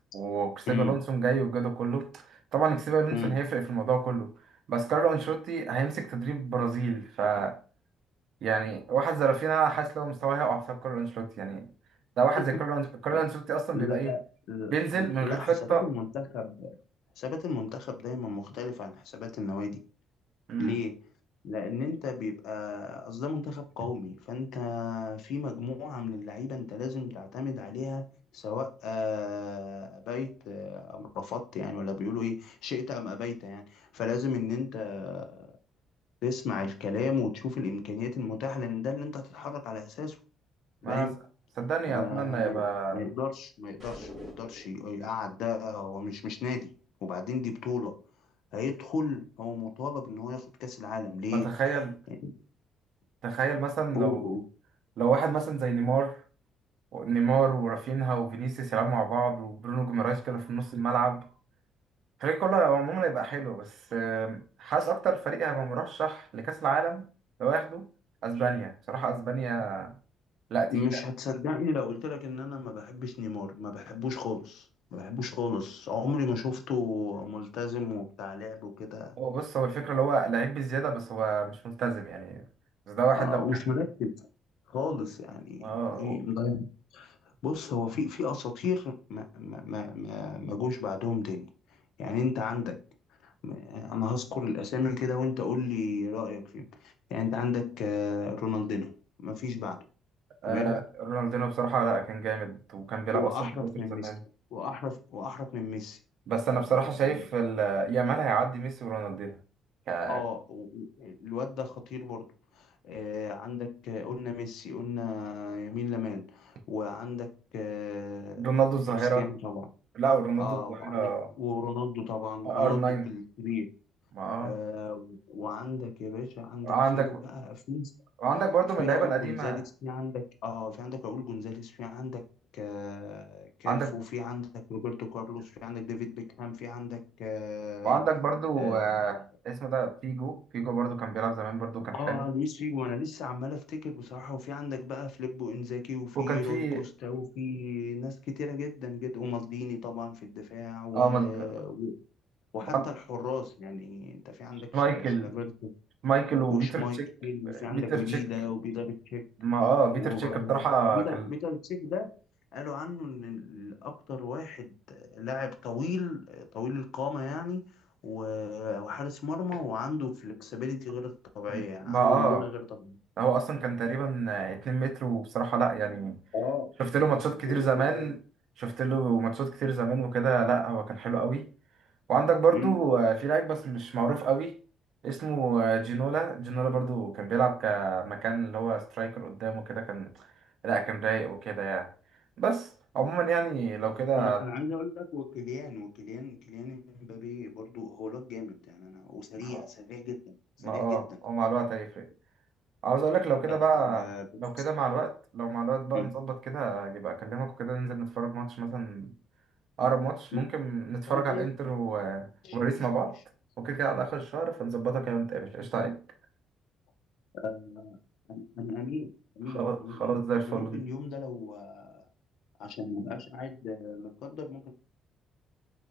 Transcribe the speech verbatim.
وكسيبي امم. الونسون جاي والجو ده كله. طبعا كسيبي الونسون امم. هيفرق في الموضوع كله، بس كارلو انشيلوتي هيمسك تدريب البرازيل. ف يعني واحد زي رافينيا حاسس لو مستواه هيقع بسبب كارلو انشيلوتي يعني. ده واحد زي كارلو أنش- كارلو انشيلوتي اصلا بيبقى ايه، لا لا بينزل من غير لا، حسابات خطة. المنتخب، حسابات المنتخب دايما مختلفة عن حسابات النوادي. امم. ليه؟ لأن أنت بيبقى، أصل ده منتخب قومي، فأنت في مجموعة من اللعيبة أنت لازم تعتمد عليها، سواء آه، أبيت آه، أم رفضت يعني، ولا بيقولوا إيه، شئت أم أبيت يعني. فلازم إن أنت تسمع الكلام وتشوف الإمكانيات المتاحة، لأن ده اللي أنت هتتحرك على أساسه. ما فاهم؟ س- صدقني ما اتمنى ما ما يبقى. يقدرش ما يقدرش ما يقدرش يقعد ده، هو مش مش نادي، وبعدين دي بطولة. هيدخل هو مطالب إن هو ياخد كأس العالم. ما ليه؟ تخيل، يعني تخيل مثلا قول لو قول. لو واحد مثلا زي نيمار، نيمار ورافينها وفينيسيوس يلعبوا مع بعض وبرونو جيمارايز كده في نص الملعب، الفريق كله عموما هيبقى حلو. بس آم، حاسس اكتر فريق هيبقى مرشح لكأس العالم لو ياخده اسبانيا. بصراحة اسبانيا لا مش تقيلة. هتصدقني لو قلت لك ان انا ما بحبش نيمار، ما بحبوش خالص، ما بحبوش خالص، عمري ما شفته ملتزم وبتاع لعب وكده. هو بص، هو الفكرة اللي هو لعيب بزيادة بس هو مش ملتزم يعني. بس ده واحد اه، لو مش مركز خالص يعني. ايه اه. مضيع. بص، هو في في اساطير ما ما ما ما ما جوش بعدهم تاني. يعني انت عندك، انا هذكر الاسامي كده وانت قول لي رايك فيهم. يعني انت عندك آه، رونالدينو، ما فيش بعده. تمام. آه، رونالدينو بصراحة لا كان جامد وكان بيلعب أصلا واحرف بروفيل من ميسي، زمان. واحرف واحرف من ميسي. بس أنا بصراحة شايف ال- يامال هيعدي ميسي ورونالدينو. ك- اه، و- الواد ده خطير برضه. آه عندك، آه، قلنا ميسي، قلنا يمين لمال، وعندك رونالدو آه كريستيانو الظاهرة. طبعا. لا رونالدو اه، وعندك الظاهرة ورونالدو طبعا، ار رونالدو تسعة. الكبير. ما اه. آه وعندك يا باشا، عندك في وعندك بقى في وعندك برضو من في اللعيبة راؤول القديمة. جونزاليس، في عندك اه في عندك راؤول جونزاليس، في عندك آه كافو، عندك في عندك روبرتو كارلوس، في عندك ديفيد بيكهام، في عندك اه, وعندك برضو آه آه اسمه ده فيجو. فيجو برضو كان بيلعب زمان برضو كان اه حلو. لويس فيجو. انا لسه عمال افتكر بصراحه. وفي عندك بقى فليبو انزاكي، وكان وفي روي في كوستا، وفي ناس كتيره جدا جدا، ومالديني طبعا في الدفاع و... اه مد- و- وحتى الحراس. يعني انت في عندك ش- مايكل شلافيرتو، مايكل وبيتر تشيك. وشمايكل، وفي عندك بيتر ميليدا تشيك. وبيدر تشيك. ما اه بيتر تشيك بصراحة وبيتر كان. بيتر تشيك ده قالوا عنه ان ال- اكتر واحد لاعب طويل، طويل القامه يعني، و- وحارس مرمى، وعنده فلكسبيليتي غير طبيعيه، يعني ما عنده مرونه اه غير طبيعيه. هو اصلا كان تقريبا اتنين متر. وبصراحه لا يعني اه، شفت له ماتشات كتير زمان. شفت له ماتشات كتير زمان وكده. لا هو كان حلو قوي. وعندك مم. برضو آه، في لاعب بس مش معروف قوي اسمه آه، جينولا. جينولا برضو كان بيلعب كمكان اللي هو سترايكر قدامه كده. كان لا كان رايق وكده يعني. بس عموما يعني لو انا كده. انا عايز اقول لك، وكيليان وكيليان كيليان امبابي برضو هو لوك جامد يعني. انا وسريع، سريع جدا، ما سريع اه جدا. هو مع الوقت هيفرق. عاوز اقول لك لو كده بس بقى، آه، لو كده بس مع الوقت لو مع الوقت بقى مم. نظبط كده يبقى اكلمك وكده ننزل نتفرج ماتش مثلا. اقرب ماتش ممكن نتفرج على الانتر و... والريس مع ماشي بعض. ماشي. وكده كده على اخر الشهر فنظبطها كده ونتقابل قشطة عليك. آه، انا امين امين خلاص امين خلاص زي قوي. وممكن الفل. اليوم ده لو آه، عشان ما ابقاش قاعد آه، متقدر، ممكن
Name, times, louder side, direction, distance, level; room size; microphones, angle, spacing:
voice 1, 0.1-4.3 4.7-7.6 8.4-11.7 12.2-14.1 14.7-15.8 20.5-20.8 40.8-41.1 41.6-43.0 51.3-51.9 53.2-54.3 55.0-56.2 56.9-61.2 62.2-67.1 67.4-67.9 68.2-69.9 70.5-70.9 79.2-82.4 82.9-83.4 85.6-86.2 100.4-103.3 103.6-104.2 106.3-109.3 109.9-110.2 118.4-119.3 120.0-121.3 122.4-123.1 124.1-124.5 126.6-127.2 128.2-129.6 133.7-134.0 137.8-139.2 139.4-142.2 146.2-146.8 150.9-151.5 152.7-152.9 154.7-155.3 156.0-157.1 157.5-158.2 159.4-161.3 171.5-172.4 173.2-176.2 176.8-178.1 178.6-181.5 182.1-184.5 185.0-190.1 190.6-191.9 192.4-192.7 192.9-194.4 199.4-199.6 200.6-202.0 202.8-204.1 204.4-209.1 209.8-213.1 213.6-216.0 219.5-220.8, right 6 dB, 55° right, 0.5 m, -28 dB
voice 2, 0.7-1.0 3.1-3.3 12.4-12.5 13.1-13.2 13.7-16.8 17.2-19.8 20.6-20.9 21.4-28.1 28.3-35.6 36.2-40.2 40.8-41.2 41.9-42.6 42.9-46.7 47.0-47.9 48.5-51.5 52.2-52.3 53.9-54.4 70.7-79.2 83.2-84.1 84.7-87.2 87.4-91.5 92.0-92.8 93.2-98.9 99.2-99.8 100.5-100.8 103.1-104.1 104.5-106.0 106.5-107.2 110.1-112.3 112.6-118.5 119.2-119.7 120.4-121.1 121.4-123.7 124.4-127.9 128.8-132.2 132.5-138.0 138.5-138.8 141.9-151.9 152.5-155.7 156.5-159.2 159.9-160.7 160.9-162.1 162.5-167.6 168.0-173.0 176.3-176.7 177.3-178.1 182.5-182.8 194.2-201.2 203.5-204.4 205.9-206.1 210.3-210.4 211.1-211.5 212.4-212.8 217.4-218.0 218.3-220.0 220.5-222.0 222.6-224.7, left 5 dB, 75° left, 0.5 m, -35 dB
sound 1, 43.8-44.8, left 1 dB, 25° right, 1.7 m, -44 dB
3.7 x 2.9 x 2.5 m
cardioid pair, 155°, 0 cm